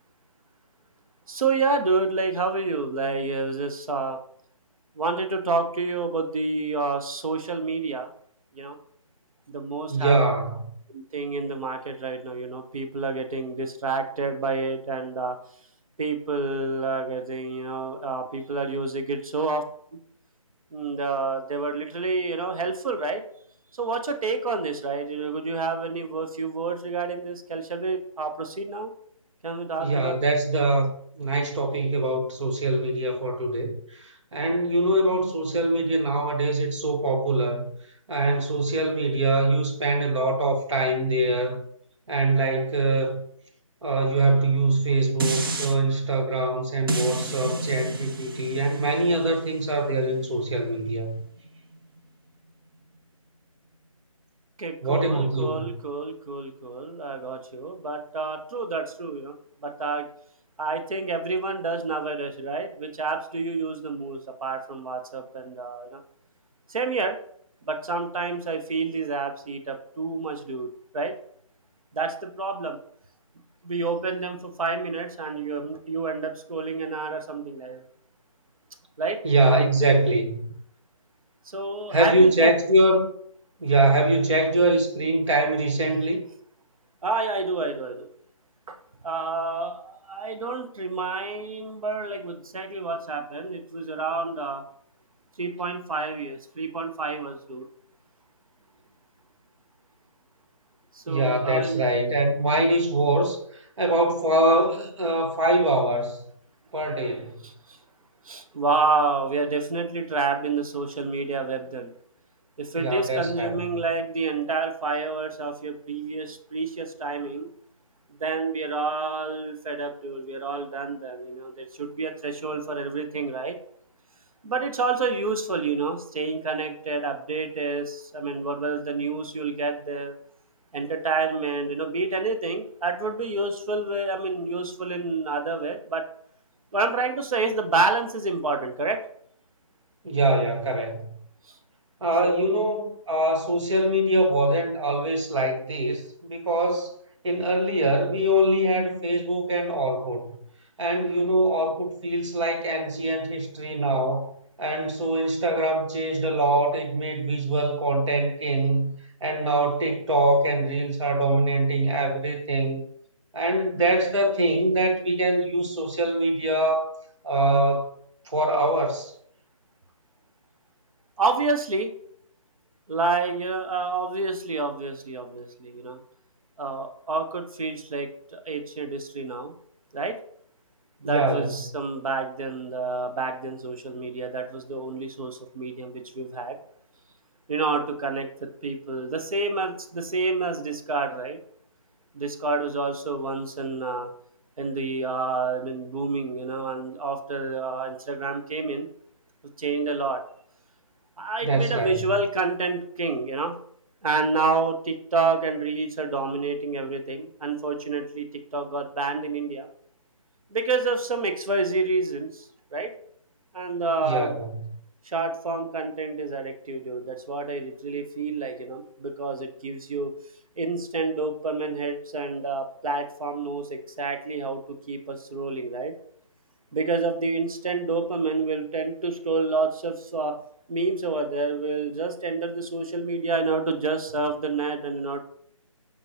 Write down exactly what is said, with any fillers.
So yeah, dude, like how are you? Like I was just uh, wanted to talk to you about the uh, social media. You know, the most happening Yeah, thing in the market right now. You know, people are getting distracted by it, and uh, people are getting, you know, uh, people are using it so often. And, uh, they were literally, you know, helpful, right? So, what's your take on this, right? You know, Would you have any wo- few words regarding this? Can shall we uh, proceed now? Can we talk yeah, regarding? that's the nice topic about social media for today. And you know about social media nowadays, it's so popular. And social media, you spend a lot of time there. And like uh, uh, you have to use Facebook, uh, Instagrams, and WhatsApp, ChatGPT, and many other things are there in social media. Okay, What cool, about cool, you? cool, cool, cool. I got you. But uh, true, that's true, you know. But uh, I think everyone does nowadays, right? Which apps do you use the most apart from WhatsApp and uh, you know? Same here. But sometimes I feel these apps eat up too much, dude. Right? That's the problem. We open them for five minutes and you you end up scrolling an hour or something like that, right? Yeah, exactly. So Have have you you checked? checked your yeah, have you checked your screen time recently? Ah, yeah, I do, I do, I do. Uh, I don't remember like exactly what's happened. It was around uh, three point five years, three point five was dude. So Yeah, that's I right. And mine is worse, about five, uh, five hours per day. wow, we are definitely trapped in the social media web then. If it Yeah, is that's right. consuming like the entire five hours of your previous precious timing, then we are all fed up, dude. We are all done then. You know, there should be a threshold for everything, right? But it's also useful, you know, staying connected, update is, I mean, what was the news you'll get there, entertainment, you know, be it anything, that would be useful way, I mean, useful in other way. But what I'm trying to say is the balance is important, correct? Yeah, yeah, correct. Uh, you So know, uh, social media wasn't always like this because in earlier we only had Facebook and Orkut. And you know, Orkut feels like ancient history now. And so Instagram changed a lot. It made visual content king. And now TikTok and Reels are dominating everything. And that's the thing that we can use social media uh, for hours. obviously, like, you know, uh, obviously, obviously, obviously, you know, uh, Orkut feels like ancient history now, right? That Yeah, was some back then, uh, back then social media, that was the only source of medium which we've had in order to connect with people, the same as the same as Discord, right? Discord was also once in uh, in the uh, I mean booming, you know, and after uh, Instagram came in, it changed a lot. Uh, it made that's a right. visual content king, you know. And now TikTok and Reels are dominating everything. Unfortunately, TikTok got banned in India because of some X Y Z reasons, right? And uh, Yeah. short form content is addictive, dude. That's what I literally feel like, you know, because it gives you instant dopamine hits, and uh, platform knows exactly how to keep us rolling, right? Because of the instant dopamine, we'll tend to scroll lots of uh, memes over there. We'll just enter the social media in order to just surf the net and you know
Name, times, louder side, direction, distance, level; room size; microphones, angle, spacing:
voice 1, 1.3-4.2 5.0-8.1 8.5-8.8 9.5-10.1 10.9-15.4 16.0-19.6 20.7-23.2 23.8-28.9 29.4-30.2 54.6-59.3 59.6-60.1 60.6-66.0 66.7-67.2 67.6-71.1 71.9-72.8 73.6-77.8 79.0-79.2 81.5-82.5 87.0-88.1 88.7-88.8 89.0-94.6 95.4-97.7 100.9-101.9 107.4-107.8 108.2-111.9 112.6-117.5 118.2-123.6 124.4-130.2 130.7-136.0 136.7-139.0 142.2-142.7 171.2-171.9 172.9-176.0 176.6-179.5 179.9-180.2 181.0-186.6 187.5-191.4 192.1-194.1 194.6-198.9 199.6-200.2 201.2-203.6 204.0-208.3 208.5-209.7 210.5-212.4 212.7-212.9 213.5-214.3 215.1-220.1 220.6-224.6 224.9-225.9 226.7-230.4 230.7-235.2, right 3 dB, 75° right, 0.7 m, -28 dB
voice 2, 9.9-10.7 29.8-30.9 31.2-33.7 34.0-37.7 38.1-41.6 42.1-43.2 43.8-51.2 54.8-55.7 79.2-80.4 81.9-83.1 83.6-86.2 101.1-103.4 103.8-106.2 106.7-107.3 112.7-113.5 140.0-141.1 142.0-146.9 147.2-150.2 150.8-154.3 154.6-158.9 159.2-162.8 163.3-166.9 167.2-167.9 168.3-169.1 181.0-181.5 201.4-202.0 214.0-214.7, right 1 dB, 60° right, 1.0 m, -23 dB
sound 1, 45.2-45.7 46.9-52.0 52.5-52.6, right 2 dB, 40° right, 0.5 m, -31 dB
5.1 x 3.3 x 2.6 m
figure-of-eight pair, 160°, 18 cm